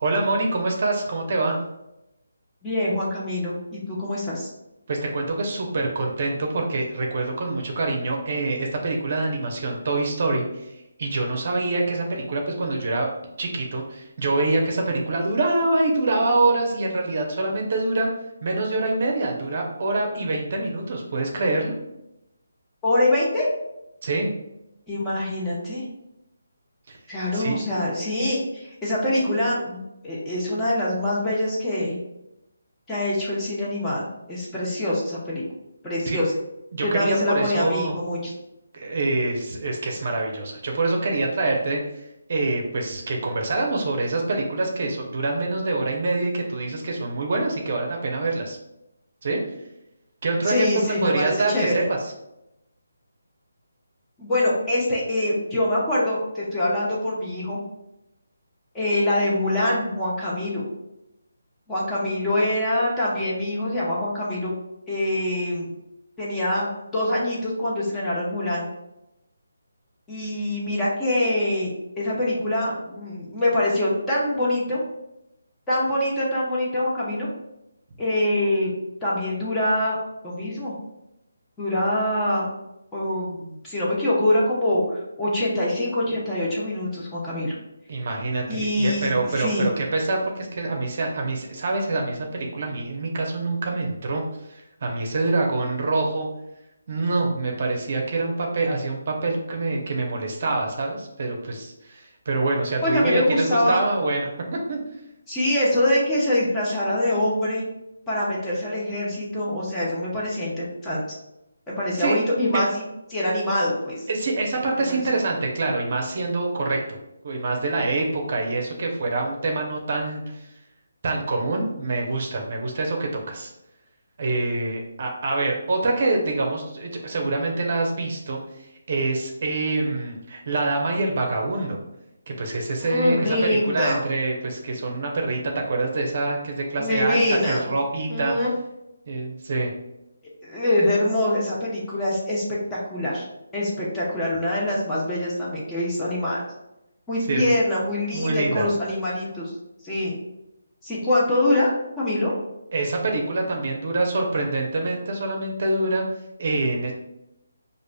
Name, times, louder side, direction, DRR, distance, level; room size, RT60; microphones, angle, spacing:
voice 1, 0.0-1.6 4.9-13.1 13.4-18.1 18.4-21.7 24.0-24.3 26.9-27.0 27.3-27.5 36.1-36.2 36.7-37.9 38.7-42.0 42.3-48.6 49.2-49.4 50.2-52.1 87.9-94.2 94.5-96.3 96.9-104.3 104.7-104.8 112.0-112.2 114.1-116.8 117.2-120.5 121.0-123.5 124.2-131.8 132.3-138.4 139.1-139.7 147.3-147.5 148.1-148.7 152.7-156.0 156.4-156.9, right 2 dB, 50° right, 1 dB, 0.7 m, -25 dB
voice 2, 2.6-4.5 22.8-23.5 24.9-25.8 27.1-32.0 32.9-35.4 35.8-36.3 36.8-38.3 50.4-51.7 54.2-57.6 58.7-60.6 61.7-64.5 64.9-65.7 66.2-66.7 66.9-68.7 70.1-74.8 75.7-77.3 78.0-78.7 79.0-80.0 80.2-80.7 81.6-82.5 82.9-87.6 88.5-89.7 102.8-103.8 105.3-107.6 108.1-111.0 111.7-112.8 113.1-114.1 114.9-115.0 132.8-134.0 136.8-137.7 138.1-138.5 140.4-143.2 143.5-146.4 147.1-149.5 149.8-150.2 150.8-151.7 152.0-152.3, left 1 dB, 10° left, -7 dB, 0.9 m, -24 dB
4.8 x 2.5 x 2.2 m, 0.89 s
figure-of-eight pair, 160°, 0 cm